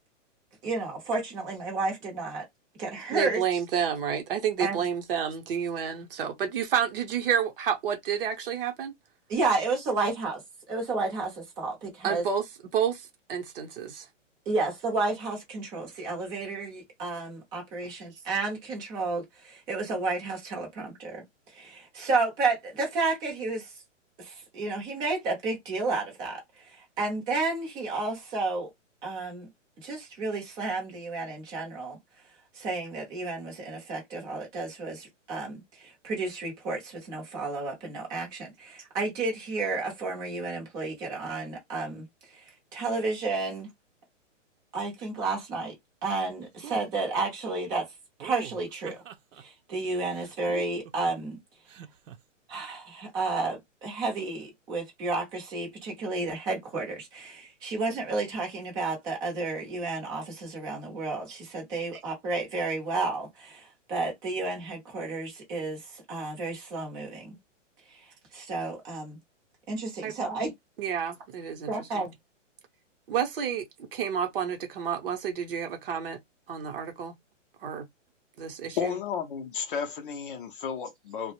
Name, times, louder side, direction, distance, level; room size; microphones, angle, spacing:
voice 1, 0.6-2.4 2.8-3.4 4.6-4.8 9.3-10.4 10.7-12.2 14.5-23.7 24.2-28.7 29.0-29.5 29.8-32.0 32.5-43.7 44.7-45.7 46.0-47.9 48.2-49.0 49.4-51.4 52.5-67.4 67.9-69.2 69.7-70.5 71.7-72.1, right 3 dB, 10° right, 0.5 m, -31 dB
voice 2, 3.1-8.9 10.0-10.1 12.0-14.1 17.8-17.9 70.0-70.2 70.8-72.1 73.1-76.2 76.5-77.1 77.6-77.9 78.4-79.0, right 8 dB, 50° right, 0.7 m, -30 dB
sound 1, 46.6-46.9 48.2-49.4 50.1-51.1 51.7-52.2, right 10 dB, 80° right, 0.6 m, -44 dB
voice 3, 78.8-81.3, left 7 dB, 45° left, 0.5 m, -33 dB
2.3 x 2.0 x 2.9 m
hypercardioid pair, 155°, 38 cm